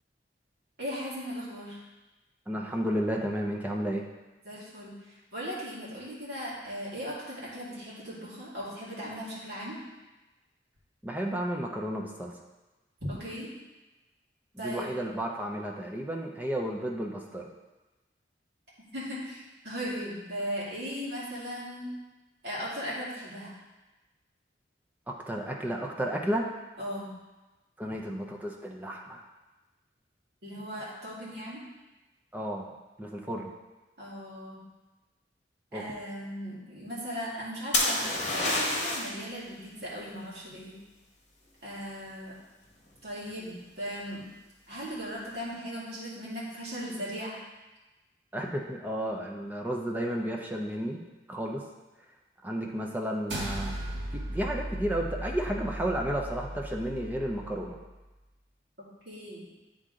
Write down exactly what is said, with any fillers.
ايه يا حازم، إيه الاخبار؟ انا الحمد لله تمام. انت عامله ايه؟ زي الفل. بقول لك ايه، ما تقولي كده. آه، ايه اكتر اكله بتحب تطبخها او بتحب تعملها بشكل عام؟ بحب اعمل مكرونه بالصلصه. اوكي. دي الوحيده طيب. اللي بعرف اعملها تقريبا، هي والبيض بالبسطرمه. طيب، آه، ايه مثلا؟ آه، اكتر اكله بتحبها؟ اكتر اكله اكتر اكله اه. صينيه البطاطس باللحمه. اللي هو طاجن يعني؟ اه، اللي في الفرن. اه. اوف. آم، مثلا انا مش عارفه، انا بحس اكتر مياله للبيتزا قوي، معرفش ليه. آه. طيب، آم، هل جربت تعمل حاجه وفشلت منك فشل ذريع؟ اه، الرز دايما بيفشل مني خالص. عندك مثلا آه، في في حاجات كتير قوي، اي حاجه بحاول اعملها بصراحه بتفشل مني غير المكرونه. اوكي.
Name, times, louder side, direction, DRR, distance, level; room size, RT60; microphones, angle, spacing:
voice 1, 0.8-1.8 4.4-9.8 13.0-13.5 14.6-14.9 18.9-21.9 22.4-23.5 26.8-27.1 30.4-31.6 34.0-34.6 35.7-40.7 41.6-42.3 43.0-44.2 44.7-47.4 59.1-59.4, equal, 60° right, -8 dB, 2.4 m, -38 dB
voice 2, 2.5-4.1 11.0-12.3 14.6-17.5 25.1-26.5 27.8-29.2 32.3-32.7 33.0-33.5 35.7-35.9 48.3-51.0 51.3-51.6 52.4-53.7 54.1-57.8, equal, 10° right, 0 dB, 0.6 m, -32 dB
sound 1, 37.7-39.2 42.9-43.3, left 2 dB, 40° left, 1.3 m, -27 dB
sound 2, 53.3-57.9, right 1 dB, 80° right, 1.1 m, -37 dB
9.3 x 3.8 x 3.7 m, 1.1 s
head